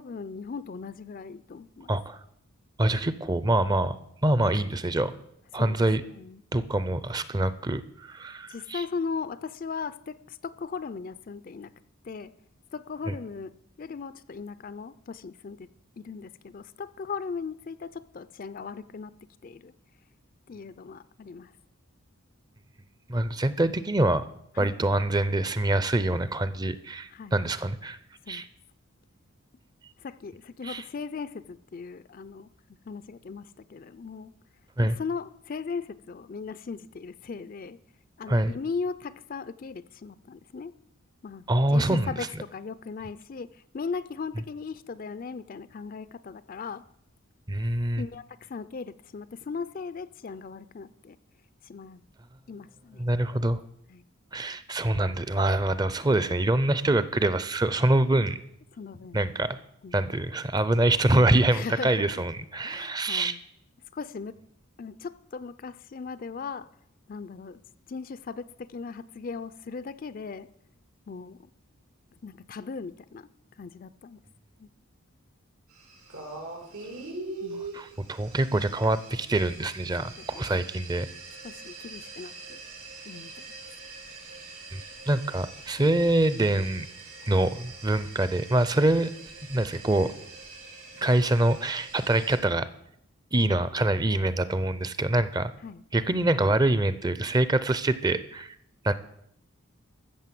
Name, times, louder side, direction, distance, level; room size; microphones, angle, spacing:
voice 1, 0.0-1.9 5.5-6.4 7.4-7.5 8.5-11.7 12.0-12.3 12.7-13.5 13.8-15.7 16.0-19.1 19.4-19.7 20.5-21.5 24.5-24.8 27.1-27.4 28.2-28.4 30.0-32.5 32.9-34.3 34.8-37.8 38.2-40.7 41.2-42.3 42.5-46.8 47.6-51.2 51.6-52.0 52.5-53.0 53.9-54.0 58.7-59.2 59.8-60.0 61.5-62.3 62.6-63.4 63.9-64.3 64.8-66.7 67.1-67.6 67.9-70.5 71.1-71.4 72.2-73.3 73.6-74.2 74.6-74.7 77.4-77.7 80.0-80.6 81.4-82.6 83.0-83.5 95.6-95.8, left 5 dB, 40° left, 0.4 m, -38 dB
voice 2, 1.9-2.2 2.8-5.1 5.5-6.0 6.5-8.8 13.1-13.2 23.1-24.3 24.6-28.0 28.3-28.5 30.6-30.8 34.8-35.0 38.3-38.5 41.5-42.1 47.5-48.0 53.0-53.6 54.3-58.4 59.1-59.6 59.9-63.4 77.7-81.1 84.7-84.8 85.1-86.9 87.3-89.1 89.5-90.1 91.0-92.7 93.3-95.5 95.9-98.6 98.8-98.9, right 1 dB, 20° right, 0.5 m, -25 dB
sound 1, 75.7-92.4, right 3 dB, 90° right, 3.9 m, -43 dB
14.0 x 7.1 x 7.6 m
head